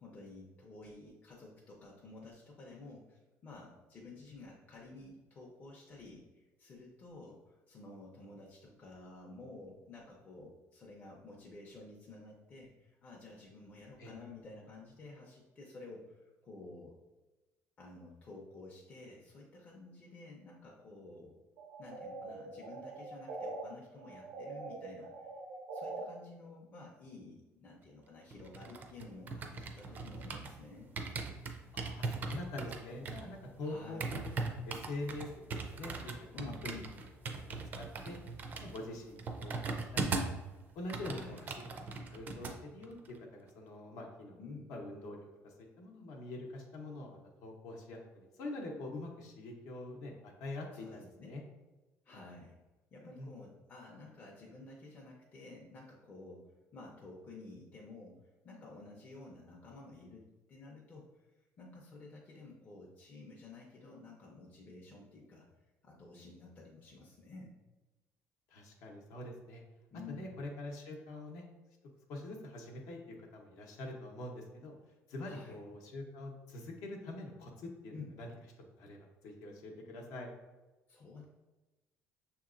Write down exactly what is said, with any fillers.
本当に遠い家族とか友達とかでも、まあ自分自身が仮に投稿したりすると、その友達とかもなんかこうそれがモチベーションにつながって、あじゃあ自分もやろうかなみたいな感じで走って、それをこうあの投稿して、そういった感じでなんかこうなんていうのかな、自分だけじゃなくて他の人もやってるみたいな、そういった感じのまあいいなんていうのかな、広がりっていうのも感じたと思いますね。なんかですね、なんか投稿、はい、エスエヌエス でうまく使ってご自身と同じような運動してるよっていう方がその、まあ、日の、まあ、運動量とかそういったものを、まあ、見える化したものをまた投稿し合ったり、そういうのでこううまく刺激を、ね、与え合っていたんですね。はい。やっぱりこう、あなんか自分だけじゃなくて、なんかこう、まあ遠くにいても、なんか同じような仲間がいるってなると、なんかそれだけでもこう、チームじゃないけど、なんかモチベーションっていうか、後押しになったりもしますね。確かにそうですね。あとね、これから習慣をね、ひと少しずつ始めたいっていう方もいらっしゃると思うんですけど、ズバリはい。こう習慣を続けるためのコツっていうのがうん。何か一つあれば、ぜひ教えてください。そう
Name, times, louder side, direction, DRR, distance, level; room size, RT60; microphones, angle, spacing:
voice 1, 0.0-17.0 17.8-21.3 21.8-25.3 25.7-30.9 33.6-34.1 36.3-36.9 41.0-41.4 44.4-44.7 50.7-51.4 52.0-52.6 52.9-65.5 65.8-67.5 69.9-70.3 75.3-75.6 77.9-78.1 80.9-81.2, left 3 dB, 30° left, -3 dB, 0.5 m, -52 dB
sound 1, 21.6-23.6 24.0-26.1, right 3 dB, 85° right, 0.6 m, -44 dB
sound 2, 28.3-30.6 31.0-40.4 40.7-42.6 42.8-43.1, right 3 dB, 30° right, 0.4 m, -39 dB
voice 2, 31.7-34.0 34.6-35.3 35.7-36.5 37.3-38.2 38.6-40.4 40.7-41.5 42.1-44.4 44.7-45.2 45.4-51.4 53.2-53.3 68.5-69.6 70.1-71.5 72.1-74.7 75.1-78.3 78.8-79.0 79.2-80.3, left 2 dB, 70° left, 0 dB, 0.7 m, -45 dB
6.2 x 2.9 x 2.4 m, 1.1 s
cardioid pair, 160°, 6 cm